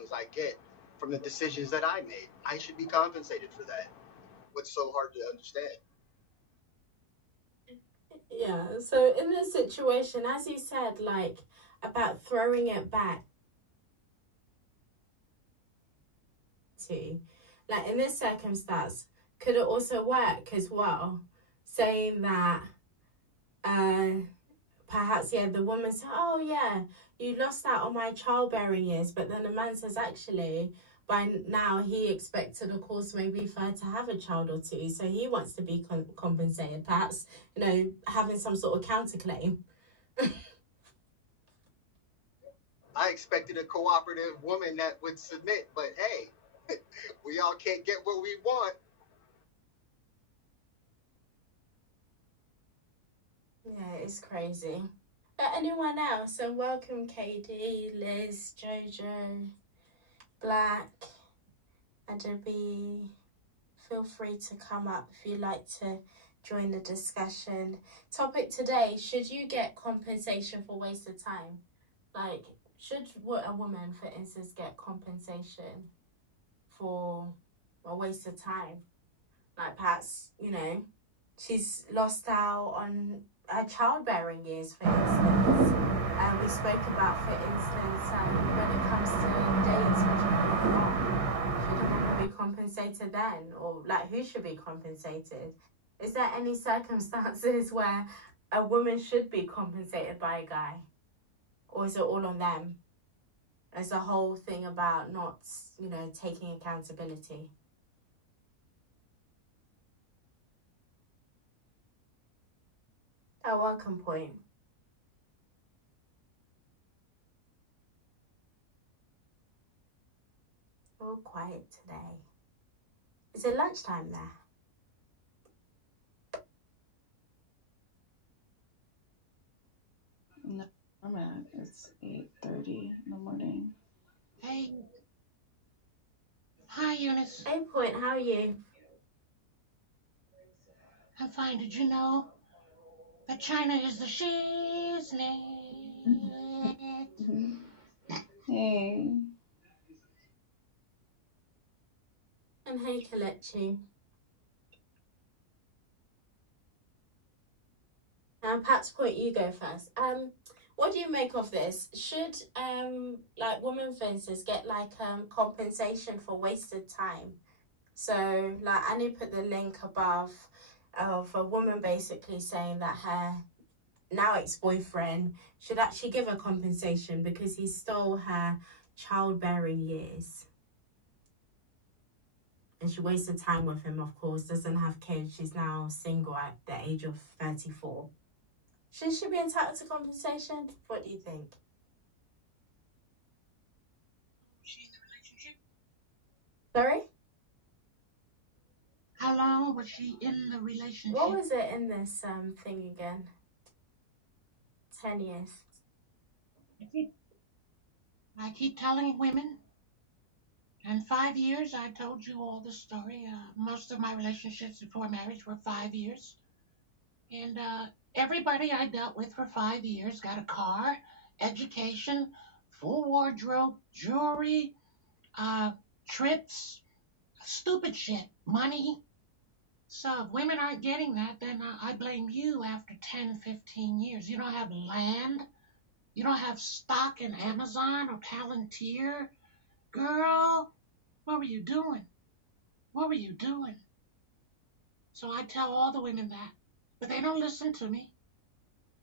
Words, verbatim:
I get from the decisions that I made. I should be compensated for that. What's so hard to understand? Yeah, so in this situation, as you said, like, about throwing it back to, like, in this circumstance, could it also work as well, saying that, uh, perhaps, yeah, the woman said, oh, yeah, you lost out on my childbearing years, but then the man says, actually, by now he expected, of course, maybe for her to have a child or two, so he wants to be com- compensated, perhaps, you know, having some sort of counterclaim. I expected a cooperative woman that would submit, but hey, we all can't get what we want. Yeah, it's crazy. But anyone else? So welcome, K D, Liz, Jojo, Black, Adabi. Feel free to come up if you'd like to join the discussion. Topic today, should you get compensation for wasted time? Like, should a woman, for instance, get compensation for a waste of time? Like, perhaps, you know, she's lost out on her childbearing years, for instance. And uh, we spoke about, for instance, um, when it comes to dates, which are should a woman be compensated then? Or, like, who should be compensated? Is there any circumstances where a woman should be compensated by a guy? Or is it all on them? There's the whole thing about not, you know, taking accountability. At welcome point. All quiet today. Is it lunchtime there? No, I'm at, it's eight thirty in the morning. Hey. Hi, Eunice. Hey, Point, how are you? I'm fine. Did you know that China is the shiznit? Hey. And hey, Kalechi. Now, Pat's Point, you go first. Um, what do you make of this? Should, um, like, women, for instance, get, like, um, compensation for wasted time? So, like, Annie put the link above of a woman basically saying that her now ex-boyfriend should actually give her compensation because he stole her childbearing years. And she wasted time with him, of course, doesn't have kids. She's now single at the age of thirty-four. Should she be entitled to compensation? What do you think? She in the relationship? Sorry? How long was she in the relationship? What was it in this um thing again? Ten years. I keep, I keep telling women. In five years, I told you all the story. Uh, most of my relationships before marriage were five years. And uh, everybody I dealt with for five years got a car, education, full wardrobe, jewelry, uh, trips, stupid shit, money. So if women aren't getting that, then uh, I blame you after ten, fifteen years. You don't have land. You don't have stock in Amazon or Palantir. Girl, what were you doing? What were you doing? So I tell all the women that. But they don't listen to me.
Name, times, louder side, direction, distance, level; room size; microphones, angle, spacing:
voice 1, 0.0-5.8 42.9-46.3 46.7-48.7, left 7 dB, 75° left, 1.2 m, -33 dB
voice 2, 8.3-13.2 16.9-17.2 17.7-18.9 19.4-21.2 21.7-22.7 23.6-24.3 24.9-30.7 31.1-39.6 40.2-40.5 53.6-54.9 55.4-59.5 60.4-61.2 62.1-63.1 63.9-71.6 72.1-72.5 72.8-75.9 76.8-77.3 77.8-78.8 79.6-80.9 81.4-85.5 86.1-91.1 91.6-95.5 96.0-100.8 101.7-102.7 103.7-107.5 113.4-114.4 121.0-122.2 123.3-124.4 137.5-138.6 152.7-153.8 158.4-160.3 160.8-167.4 168.0-173.4 174.1-180.3 182.8-188.1 188.9-191.5 196.7-197.0 201.1-203.3 205.0-205.5, right 2 dB, 65° right, 2.4 m, -32 dB
sound 1, 84.8-92.3, right 3 dB, 90° right, 1.4 m, -28 dB
voice 3, 131.0-133.7 146.0-146.3 146.6-146.7 147.2-147.7 148.5-149.3, left 5 dB, 60° left, 0.6 m, -33 dB
voice 4, 134.4-134.9 136.7-137.5 141.2-147.0 148.0-148.4 194.6-195.5 199.2-201.3 206.9-207.1 208.4-209.6 210.8-216.3 217.3-217.9 218.1-224.7 225.3-225.8 226.1-226.8 227.4-229.0 229.9-235.5 236.2-239.3 239.9-240.7 241.3-242.0 242.9-243.8 245.1-246.5 247.0-248.1, right 3 dB, 40° right, 0.8 m, -33 dB
5.3 x 2.2 x 2.4 m
omnidirectional pair, 1.7 m